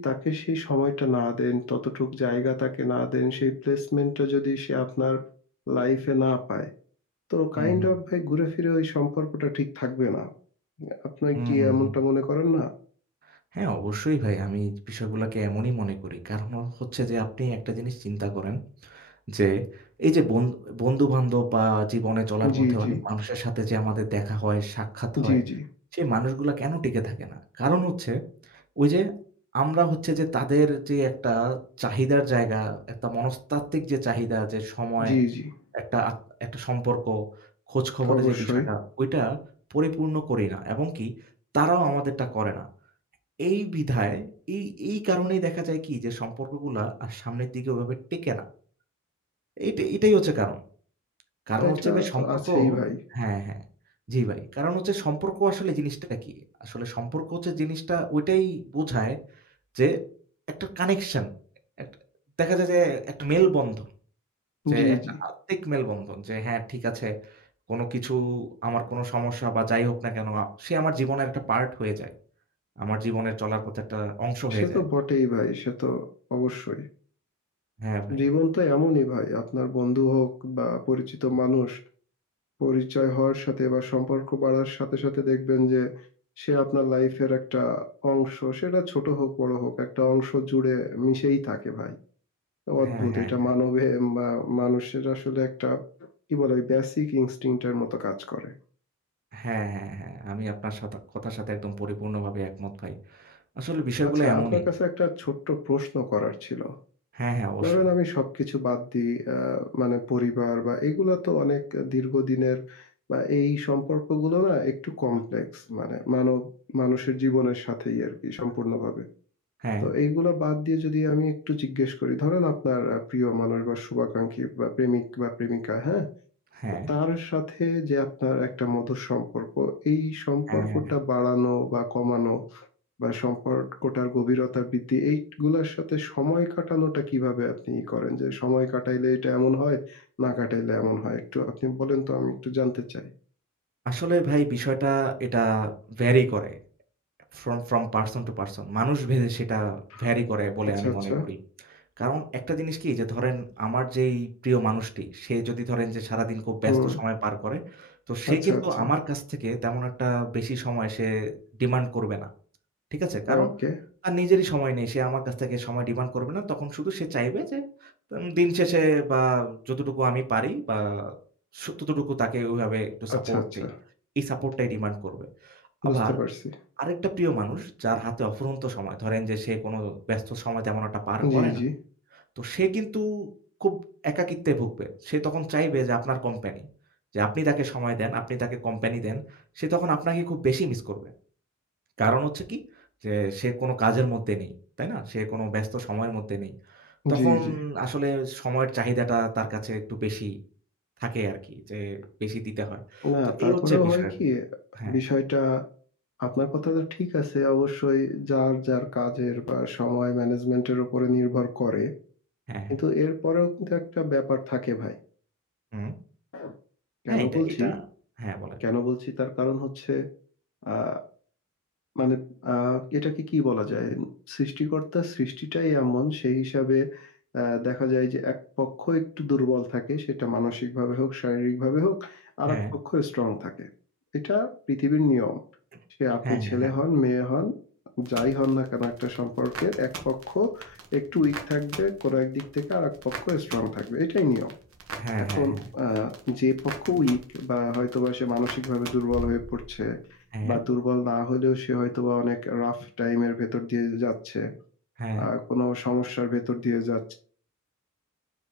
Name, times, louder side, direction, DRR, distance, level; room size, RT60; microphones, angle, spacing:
voice 1, 0.0-5.2 5.7-6.7 7.3-10.3 10.8-10.9 11.2-12.7 22.4-23.0 25.2-25.6 35.0-35.5 38.1-38.7 51.6-53.0 64.7-65.2 74.5-76.9 78.1-81.8 82.6-85.9 86.4-92.0 92.7-95.8 96.3-98.5 104.2-106.8 107.6-119.1 119.8-126.1 126.9-132.7 133.0-143.0 150.8-151.3 156.6-157.0 158.3-158.9 163.3-163.7 173.1-173.7 175.8-176.4 181.2-181.7 197.0-197.5 203.0-204.5 204.8-205.6 206.2-211.9 212.7-214.9 216.3-216.5 217.0-217.7 218.6-220.1 220.6-221.0 222.0-233.7 234.1-235.4 236.0-237.5 238.0-244.5 245.2-250.0 250.4-254.5 255.2-257.1, left 3 dB, 65° left, 6 dB, 0.5 m, -25 dB
voice 2, 7.6-7.9 11.3-11.9 13.5-25.4 25.9-28.2 28.8-29.1 29.5-35.2 35.7-36.1 36.5-37.2 37.7-39.4 39.7-41.1 41.5-42.7 43.4-48.4 49.6-50.6 51.5-52.8 53.1-53.6 54.1-56.0 56.6-59.2 59.8-60.0 60.6-61.3 61.8-61.9 62.4-63.9 64.7-67.2 67.7-72.1 72.8-73.6 73.9-74.8 77.8-78.2 92.9-93.5 99.3-100.9 101.2-104.6 107.1-107.8 119.6-119.9 126.5-126.9 130.5-130.9 143.9-146.6 147.3-151.4 152.0-162.3 163.0-163.5 164.0-171.2 171.5-173.6 174.2-175.6 175.8-176.2 176.8-181.6 182.4-183.3 183.6-183.8 184.0-186.7 187.1-189.2 189.6-191.0 192.0-192.6 193.0-194.5 194.8-200.4 201.0-203.1 203.4-204.1 204.8-205.0 212.5-212.7 215.7-215.9 217.1-217.8 218.2-218.5 232.5-232.7 236.2-236.7 245.0-245.6 250.3-250.6 255.0-255.3, right 2 dB, 45° right, 8 dB, 0.8 m, -27 dB
sound 1, 238.0-250.0 250.2-250.8, right 3 dB, 75° right, 1.2 m, -40 dB
4.9 x 4.7 x 4.9 m, 0.42 s
head